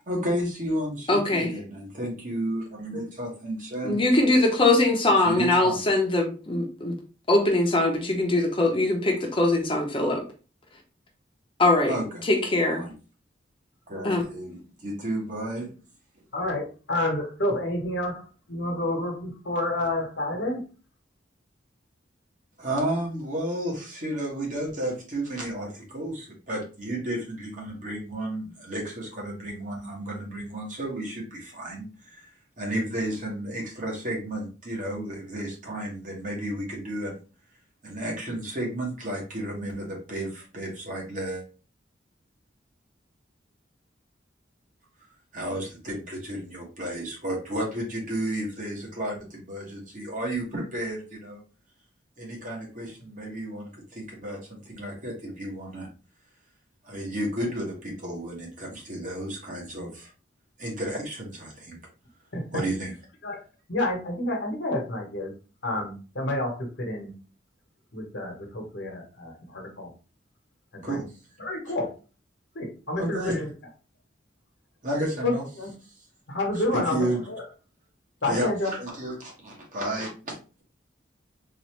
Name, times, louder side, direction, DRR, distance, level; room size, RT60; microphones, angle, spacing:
voice 1, 0.1-4.0 5.2-5.8 11.9-12.3 12.8-13.0 13.9-15.7 22.6-32.3 32.6-37.2 37.8-41.4 45.3-51.4 52.2-55.9 56.8-60.1 60.6-61.8 62.5-62.9 70.8-71.0 73.0-73.4 74.8-75.5 76.5-77.3 78.2-80.3, right 1 dB, 45° right, -2 dB, 1.4 m, -32 dB
voice 2, 1.1-1.5 3.8-6.9 7.3-10.2 11.6-11.9 12.3-12.8 14.0-14.2, left 2 dB, 30° left, 1 dB, 0.8 m, -22 dB
voice 3, 16.3-20.6 62.3-62.4 63.2-63.4 63.7-65.3 65.6-67.1 67.9-69.9 70.9-71.0 71.4-71.9 72.5-73.5 75.2-75.7 76.3-77.4 78.2-78.7, left 1 dB, 70° left, 1 dB, 1.2 m, -29 dB
4.0 x 2.7 x 3.1 m, 0.35 s
head